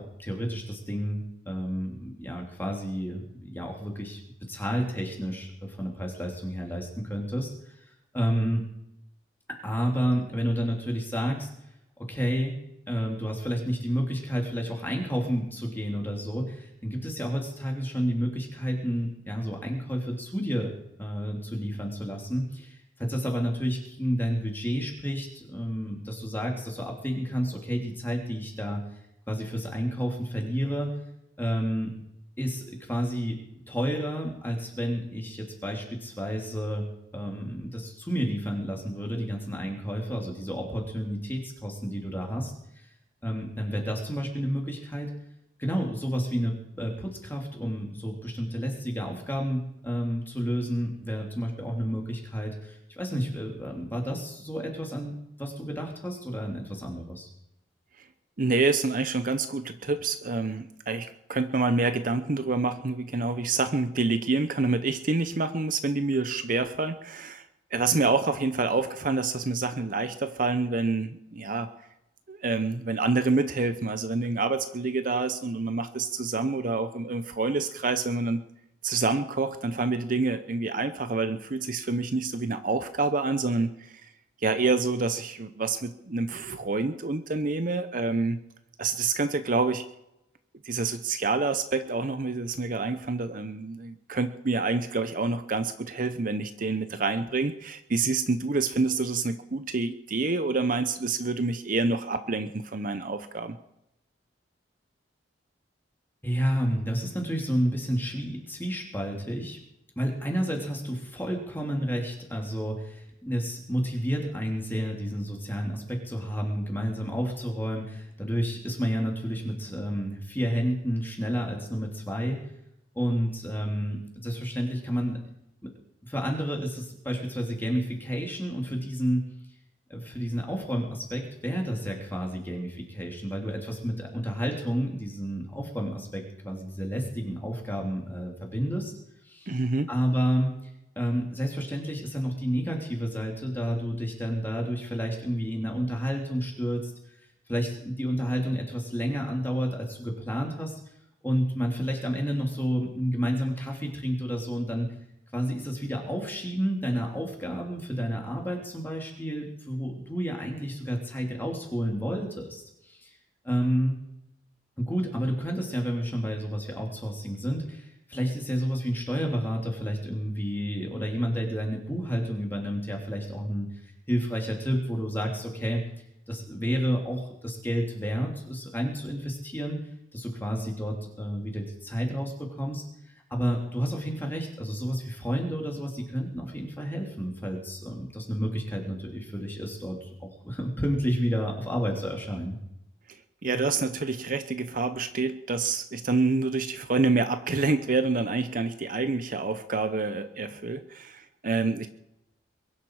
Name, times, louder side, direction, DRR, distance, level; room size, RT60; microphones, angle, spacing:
voice 1, 0.0-4.2 4.5-7.5 8.1-8.6 9.6-11.5 12.0-12.5 12.9-20.7 21.0-28.9 29.3-30.9 31.4-31.9 32.4-33.4 33.7-42.8 43.2-45.1 45.6-57.3 106.2-109.6 109.9-122.5 122.9-125.2 126.0-129.3 129.9-138.9 139.2-139.6 139.9-140.7 141.0-146.9 147.5-150.8 151.2-154.9 155.3-163.1 163.4-164.0 164.8-173.7 174.1-175.8 176.3-179.8 180.1-182.8 183.1-192.6, equal, 10° left, 0 dB, 3.2 m, -30 dB
voice 2, 58.4-67.4 67.7-71.7 72.3-78.4 78.8-83.9 84.4-88.4 88.8-89.8 90.6-103.6 139.5-139.9 193.4-201.9, right 3 dB, 45° right, 10 dB, 0.8 m, -27 dB
22.5 x 11.5 x 4.9 m, 0.85 s
head